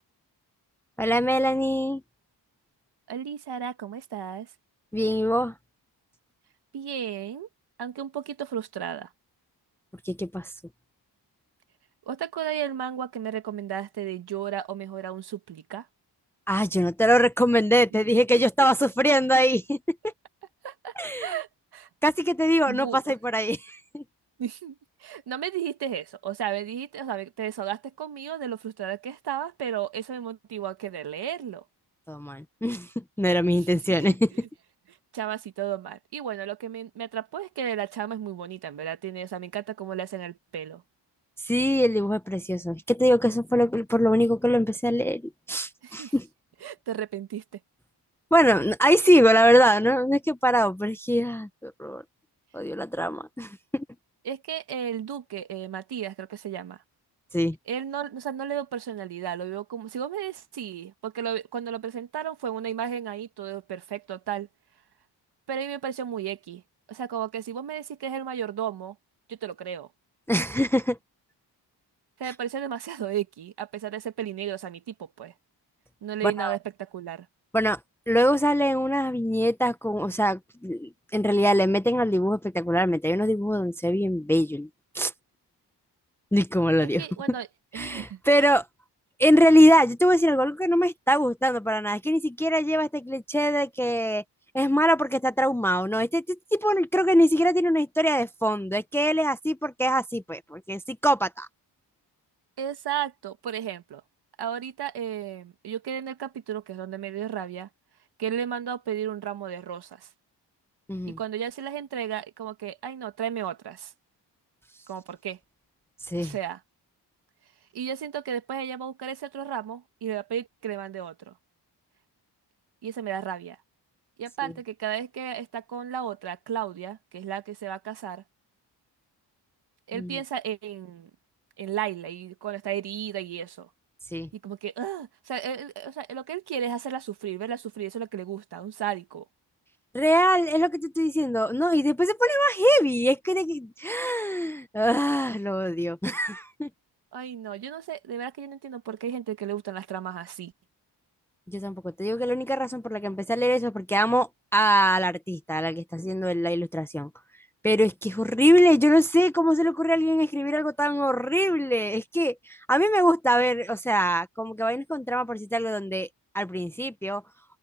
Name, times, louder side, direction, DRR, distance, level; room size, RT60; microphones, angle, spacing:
voice 1, 1.0-2.0 4.9-5.5 10.0-10.5 16.5-19.8 20.0-20.1 21.0-21.3 22.0-24.0 32.1-32.9 33.2-34.3 41.4-45.2 45.5-46.3 48.3-52.0 52.5-53.8 57.3-57.6 70.3-71.0 76.2-76.6 77.5-77.8 78.1-84.7 84.9-85.1 86.3-87.1 87.7-88.6 89.2-94.2 94.5-101.5 110.9-111.2 116.1-116.3 129.9-130.1 134.1-134.3 139.9-146.7 151.5-157.1 157.6-166.1 166.3-167.2, equal, 5° left, 0.6 m, -23 dB
voice 2, 3.1-4.5 6.7-7.5 7.8-9.1 12.1-15.9 18.1-18.7 20.6-20.9 21.2-21.9 22.7-23.0 24.4-31.6 33.5-34.4 35.1-40.8 45.8-46.1 46.6-47.4 54.2-56.8 57.7-64.5 65.5-66.6 66.9-68.9 69.3-69.9 72.2-75.3 76.0-77.3 86.8-87.5 87.7-88.4 102.6-104.0 104.4-107.7 108.2-110.1 111.0-113.9 114.9-115.4 116.2-116.6 117.7-121.3 122.8-123.6 124.2-128.2 129.9-131.1 131.6-133.7 134.4-139.2 147.1-150.5, right 9 dB, 65° right, 1.6 m, -33 dB
open air
wide cardioid pair, 165°, 42 cm